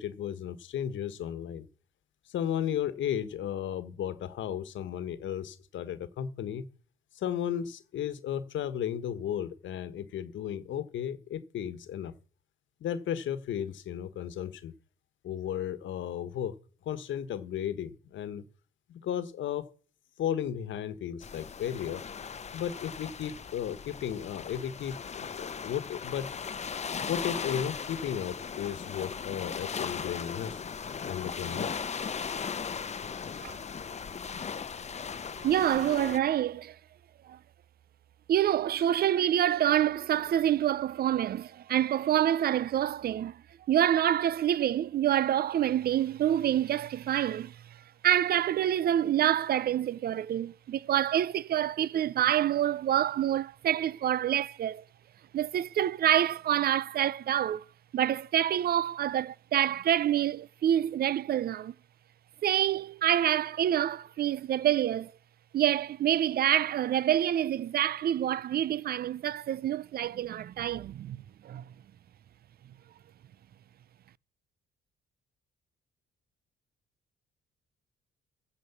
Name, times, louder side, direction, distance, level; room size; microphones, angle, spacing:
voice 1, 0.0-1.6 2.3-6.7 7.1-12.1 12.8-14.7 15.2-16.6 16.8-18.4 18.9-19.7 20.2-22.0 22.5-26.3 27.1-30.6 31.0-31.8, left 9 dB, 75° left, 1.3 m, -34 dB
sound 1, 21.2-36.2, left 6 dB, 35° left, 0.8 m, -38 dB
voice 2, 35.4-36.8 37.3-37.4 38.3-43.4 43.7-47.6 48.0-54.8 55.3-57.6 57.9-61.7 62.4-65.1 65.5-71.6, right 11 dB, 50° right, 0.5 m, -27 dB
15.0 x 5.1 x 7.2 m
cardioid pair, 90°, 20 cm